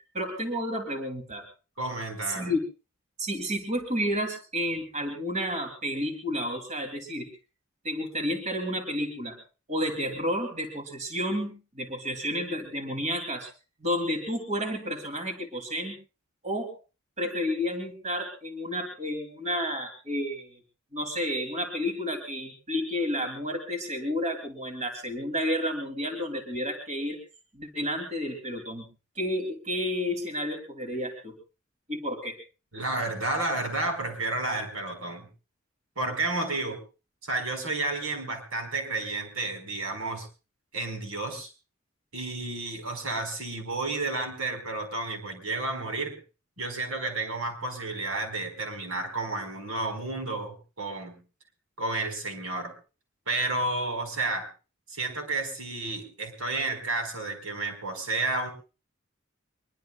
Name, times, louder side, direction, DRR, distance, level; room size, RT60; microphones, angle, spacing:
voice 1, 0.1-1.4 2.3-2.6 3.2-7.3 7.8-9.4 9.7-13.5 13.8-15.9 16.4-16.7 17.2-20.6 20.9-27.2 27.5-28.8 29.2-31.4 31.9-32.4, equal, 35° right, 4 dB, 2.8 m, -31 dB
voice 2, 1.8-2.5 32.7-35.3 36.0-36.8 37.2-40.3 40.7-41.5 42.1-46.2 46.6-51.2 51.8-52.7 53.3-54.5 54.9-58.5, right 2 dB, 75° right, 6 dB, 4.6 m, -31 dB
23.5 x 22.0 x 2.3 m, 0.32 s
head